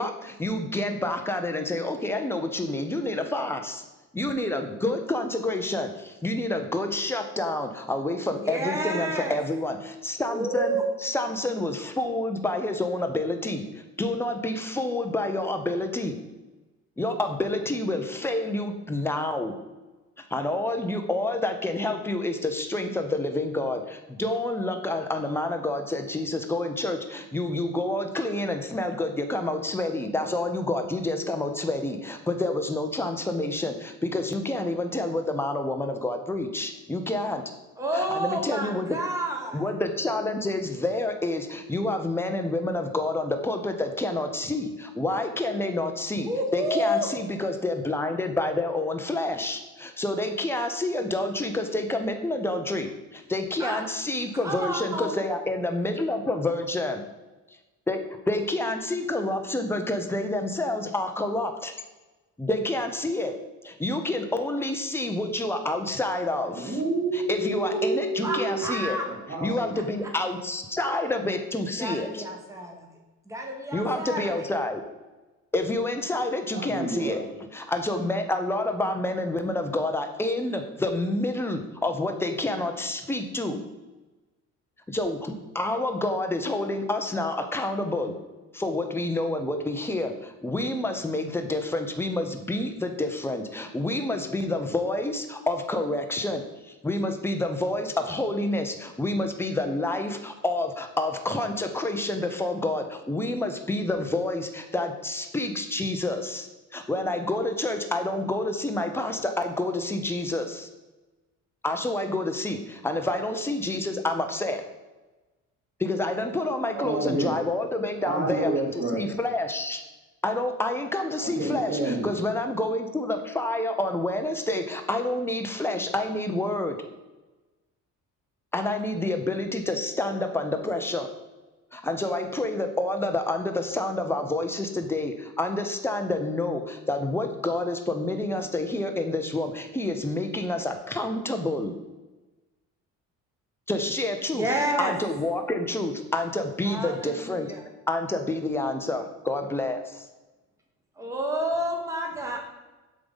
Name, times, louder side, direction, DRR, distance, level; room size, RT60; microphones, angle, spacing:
voice 1, 0.0-3.8 4.1-16.2 17.0-19.5 20.2-37.4 37.9-39.0 39.5-57.0 57.9-58.0 58.3-61.7 62.4-63.3 63.6-66.8 67.1-69.0 69.4-72.2 73.7-74.8 75.5-77.2 77.5-83.6 84.9-88.2 88.5-110.7 111.6-114.6 115.8-119.8 120.2-126.8 128.5-131.1 131.7-141.7 143.7-147.5 147.9-150.1, left 2 dB, 5° left, 5 dB, 0.7 m, -28 dB
voice 2, 8.4-9.4 10.3-10.8 37.8-39.6 46.3-47.1 53.6-53.8 54.4-55.1 67.7-67.8 68.2-69.1 71.8-72.9 73.3-74.4 144.3-144.9 146.6-147.6 151.0-152.4, right 1 dB, 10° right, 1 dB, 1.3 m, -29 dB
voice 3, 66.5-68.6 69.1-69.7 76.5-77.3 116.7-117.3 118.0-119.0 121.2-122.1, right 2 dB, 35° right, -8 dB, 2.1 m, -29 dB
6.9 x 3.9 x 5.3 m, 1.2 s
cardioid pair, 105°, 33 cm